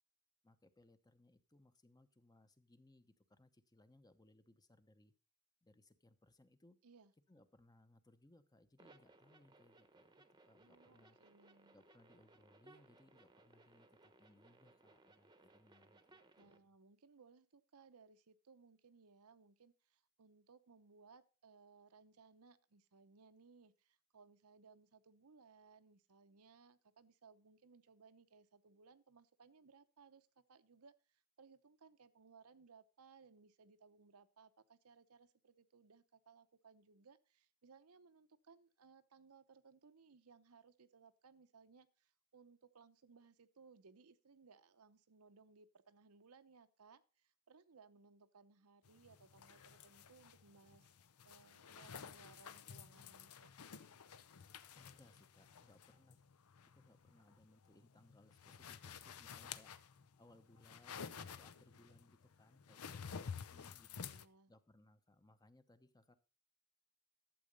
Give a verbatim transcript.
make paylater-nya itu maksimal cuma segini gitu, karena cicilannya nggak boleh lebih besar dari dari sekian persen, itu Iya. kita nggak pernah ngatur juga, Kak. Jadi nggak tahu yang kayak gitu gitu, Kak, nggak pernah Oke. nggak pernah diobrolin, jadi nggak pernah ditetapin juga, Kak, pada akhirnya gitu. Nah, mungkin boleh tuh Kak dari situ mungkin ya, mungkin untuk membuat, eee, rencana misalnya nih, kalau misalnya dalam satu bulan, misalnya Kakak bisa mungkin mencoba nih kayak satu bulan pemasukannya berapa, terus Kakak juga perhitungkan kayak pengeluaran berapa dan bisa ditabung berapa. Apakah cara-cara seperti itu udah Kakak lakukan juga? Misalnya menentukan, eee, tanggal tertentu nih yang harus ditetapkan misalnya untuk langsung bahas itu. Jadi istri nggak langsung nodong di pertengahan bulan ya, Kak. Pernah nggak menentukan hari atau tanggal tertentu untuk membahas, eee, iya pengeluaran keuangannya tersebut? Enggak sih, Kak, nggak pernah. Kita nggak pernah ada nentuin tanggal spesifik khusus, misalnya kayak awal bulan atau akhir bulan gitu kan, kayak budgeting gitu, Iya. nggak pernah, Kak. Makanya tadi Kakak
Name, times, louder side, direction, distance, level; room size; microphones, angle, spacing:
voice 1, 0.4-5.1 5.6-6.8 7.3-11.2 11.7-16.7 54.7-56.2 56.7-64.1 64.5-66.2, left 1 dB, 20° left, 0.9 m, -68 dB
sound 1, 8.8-16.6, right 2 dB, 20° right, 1.0 m, -66 dB
voice 2, 10.6-11.8 16.4-50.9 51.2-53.5 63.9-64.5, right 5 dB, 80° right, 0.8 m, -65 dB
sound 2, 48.8-64.2, left 6 dB, 75° left, 0.7 m, -52 dB
12.0 x 7.7 x 5.3 m
head